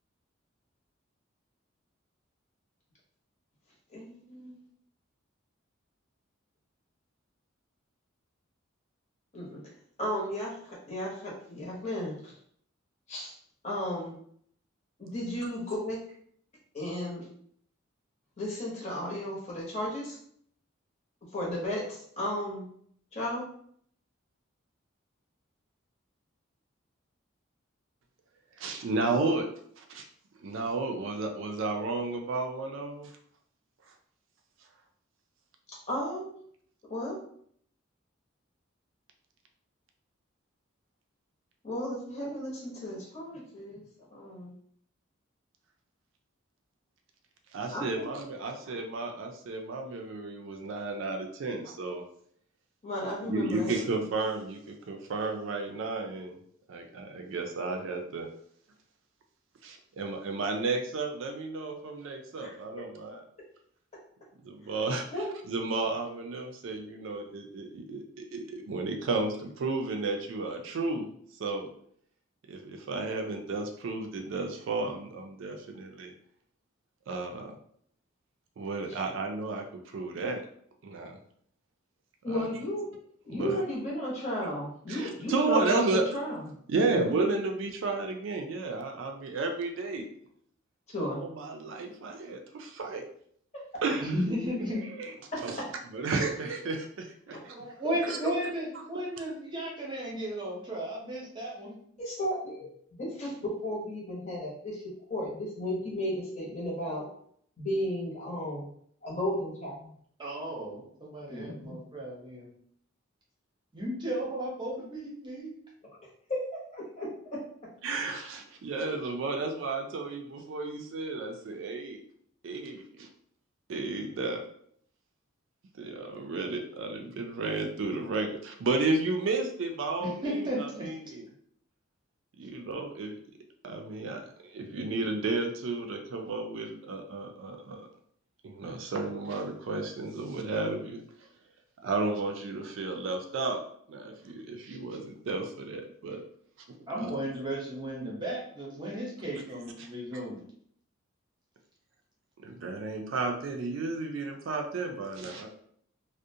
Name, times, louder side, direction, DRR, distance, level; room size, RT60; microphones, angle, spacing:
voice 1, 3.9-4.6 9.3-9.6 10.0-12.3 13.1-13.3 13.6-14.2 15.0-16.0 16.7-17.3 18.4-20.2 21.3-22.7 23.1-23.4 35.9-36.3 36.9-37.2 41.6-43.8 44.1-44.5 47.7-48.1 52.8-53.7 62.4-62.5 65.1-65.3 78.9-79.0 82.2-82.8 83.2-86.4 86.9-87.3 90.9-91.2 93.5-93.6 97.3-97.4 97.8-97.9 102.0-104.8 105.1-107.1 107.6-108.7 109.0-109.9 111.3-111.8 116.3-116.4 116.7-117.4, left 1 dB, 35° left, -4 dB, 0.8 m, -34 dB
voice 2, 28.6-29.5 29.8-30.0 30.4-33.1 47.5-52.1 53.0-56.4 56.7-58.3 59.6-63.2 64.4-71.1 71.4-71.7 72.5-76.1 77.1-77.6 78.6-80.4 80.8-81.2 82.3-82.5 83.3-83.6 84.9-86.1 86.7-90.1 91.0-93.0 93.8-94.1 94.9-95.1 95.4-95.6 95.9-97.5 98.1-98.2 117.8-122.0 122.4-123.1 123.7-124.4 125.7-131.2 132.4-133.1 133.6-137.9 138.4-141.0 141.8-143.6 143.9-146.2 147.0-147.1 149.8-149.9 150.1-150.2 152.4-155.5, right 3 dB, 70° right, 3 dB, 0.4 m, -33 dB
voice 3, 94.0-94.8 97.5-101.8 110.2-112.5 113.7-115.5 130.0-130.9 146.9-150.4, right 1 dB, 25° right, -4 dB, 0.6 m, -34 dB
2.5 x 2.1 x 2.6 m, 0.64 s
head